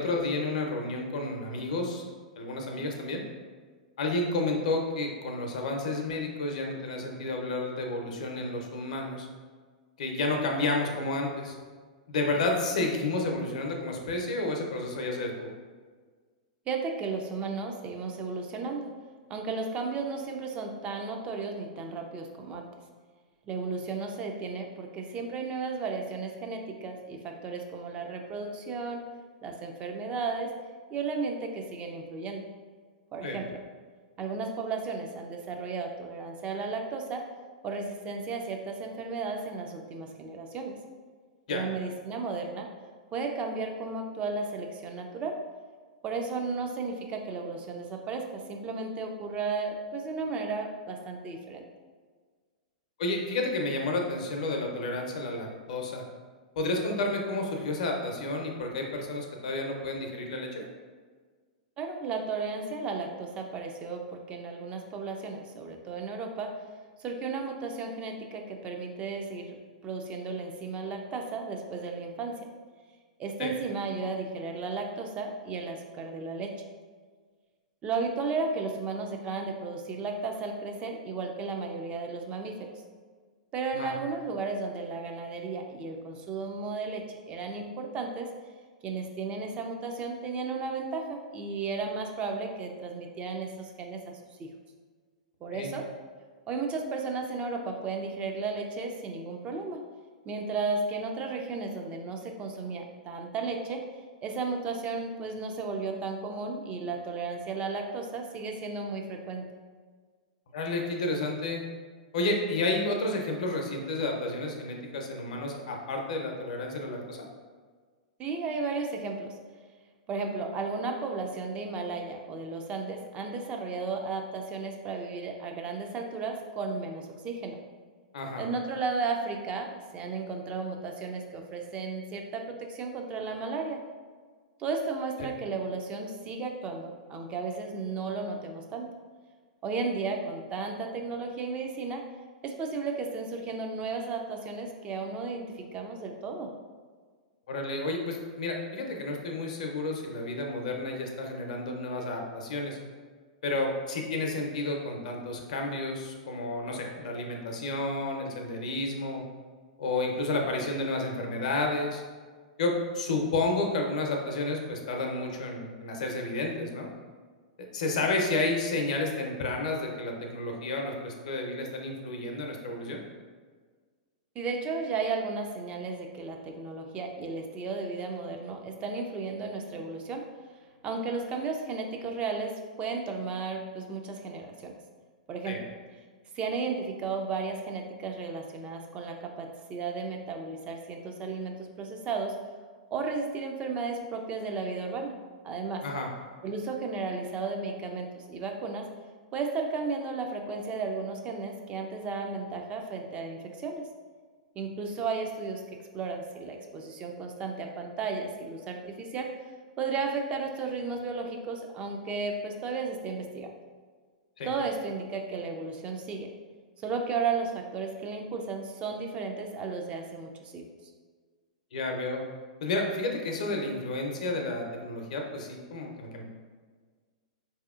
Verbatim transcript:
otro día en una reunión con amigos, algunas amigas también, alguien comentó que con los avances médicos ya no tenía sentido hablar de evolución en los humanos, que ya no cambiamos como antes. ¿De verdad seguimos evolucionando como especie o ese proceso ya se detuvo? Fíjate que los humanos seguimos evolucionando, aunque los cambios no siempre son tan notorios ni tan rápidos como antes. La evolución no se detiene porque siempre hay nuevas variaciones genéticas y factores como la reproducción, las enfermedades y el ambiente que siguen influyendo. Por Sí. ejemplo, algunas poblaciones han desarrollado tolerancia a la lactosa o resistencia a ciertas enfermedades en las últimas generaciones. La Ya. medicina moderna puede cambiar cómo actúa la selección natural. Por eso no significa que la evolución desaparezca, simplemente ocurra pues, de una manera bastante diferente. Oye, fíjate que me llamó la atención lo de la tolerancia a la lactosa. ¿Podrías contarme cómo surgió esa adaptación y por qué hay personas que todavía no pueden digerir la leche? Claro, la tolerancia a la lactosa apareció porque en algunas poblaciones, sobre todo en Europa, surgió una mutación genética que permite seguir produciendo la enzima lactasa después de la infancia. Esta Sí. enzima ayuda a digerir la lactosa y el azúcar de la leche. Lo habitual era que los humanos dejaran de producir lactasa al crecer, igual que la mayoría de los mamíferos. Pero en Ah, algunos lugares donde la ganadería y el consumo de leche eran importantes, quienes tienen esa mutación tenían una ventaja y era más probable que transmitieran esos genes a sus hijos. Por eso, ok. hoy muchas personas en Europa pueden digerir la leche sin ningún problema, mientras que en otras regiones donde no se consumía tanta leche, esa mutación pues no se volvió tan común y la tolerancia a la lactosa sigue siendo muy frecuente. Órale, qué interesante. Oye, ¿y hay otros ejemplos recientes de adaptaciones genéticas en humanos aparte de la tolerancia a la lactosa? Sí, hay varios ejemplos. Por ejemplo, alguna población de Himalaya o de los Andes han desarrollado adaptaciones para vivir a grandes alturas con menos oxígeno. En Ajá. otro lado de África se han encontrado mutaciones que ofrecen cierta protección contra la malaria. Todo esto muestra que Sí. la evolución sigue actuando, aunque a veces no lo notemos tanto. Hoy en día, con tanta tecnología y medicina, es posible que estén surgiendo nuevas adaptaciones que aún no identificamos del todo. Órale, oye, pues mira, fíjate que no estoy muy seguro si la vida moderna ya está generando nuevas adaptaciones, pero sí tiene sentido con tantos cambios como, no sé, la alimentación, el senderismo o incluso la aparición de nuevas enfermedades. Yo supongo que algunas adaptaciones pues tardan mucho en, en hacerse evidentes, ¿no? Eh, ¿Se sabe si hay señales tempranas de que la tecnología o nuestro estilo de vida están influyendo en nuestra evolución? Y de hecho ya hay algunas señales de que la tecnología y el estilo de vida moderno están influyendo en nuestra evolución, aunque los cambios genéticos reales pueden tomar pues, muchas generaciones. Por ejemplo, Sí. se han identificado varias genéticas relacionadas con la capacidad de metabolizar ciertos alimentos procesados o resistir enfermedades propias de la vida urbana. Además, Ajá. el uso generalizado de medicamentos y vacunas puede estar cambiando la frecuencia de algunos genes que antes daban ventaja frente a infecciones. Incluso hay estudios que exploran si la exposición constante a pantallas y luz artificial podría afectar nuestros ritmos biológicos, aunque pues todavía se está investigando. Todo Sí. esto indica que la evolución sigue, solo que ahora los factores que la impulsan son diferentes a los de hace muchos siglos. Ya veo. Pues mira, fíjate que eso de la influencia de la tecnología, pues sí, como que, que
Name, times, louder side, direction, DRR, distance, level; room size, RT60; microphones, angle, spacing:
voice 1, 0.0-2.0 2.4-3.2 4.0-9.3 10.0-11.6 12.1-15.5 33.2-33.4 41.5-41.6 53.0-56.0 56.6-60.6 73.4-73.5 83.7-83.9 95.5-95.7 110.5-111.6 112.1-117.3 128.1-128.5 147.5-152.8 153.4-159.2 159.8-162.0 162.6-166.9 167.7-173.0 185.4-185.6 195.8-196.1 214.4-214.5 221.7-222.2 222.6-226.3, left 2 dB, 65° left, 2 dB, 0.7 m, -31 dB
voice 2, 16.7-18.9 19.3-22.7 23.5-29.0 29.4-30.5 30.9-32.4 33.1-33.5 34.2-37.2 37.6-40.8 41.5-42.7 43.1-45.4 46.0-51.6 61.8-66.5 67.0-69.6 69.8-72.5 73.2-76.5 77.8-82.7 83.5-88.3 88.8-94.5 95.4-95.9 96.5-99.8 100.3-103.8 104.2-109.4 118.2-119.3 120.1-127.6 128.4-133.8 134.6-138.9 139.6-142.0 142.4-146.5 174.4-180.2 180.8-184.7 185.3-185.6 186.3-192.4 192.9-195.2 195.4-195.8 196.4-198.9 199.3-203.8 204.6-205.6 205.9-209.3 209.8-213.5 214.5-216.3 216.8-220.7, right 4 dB, 30° right, 3 dB, 0.5 m, -34 dB
4.6 x 2.7 x 2.4 m, 1.5 s
hypercardioid pair, 105°, 4 cm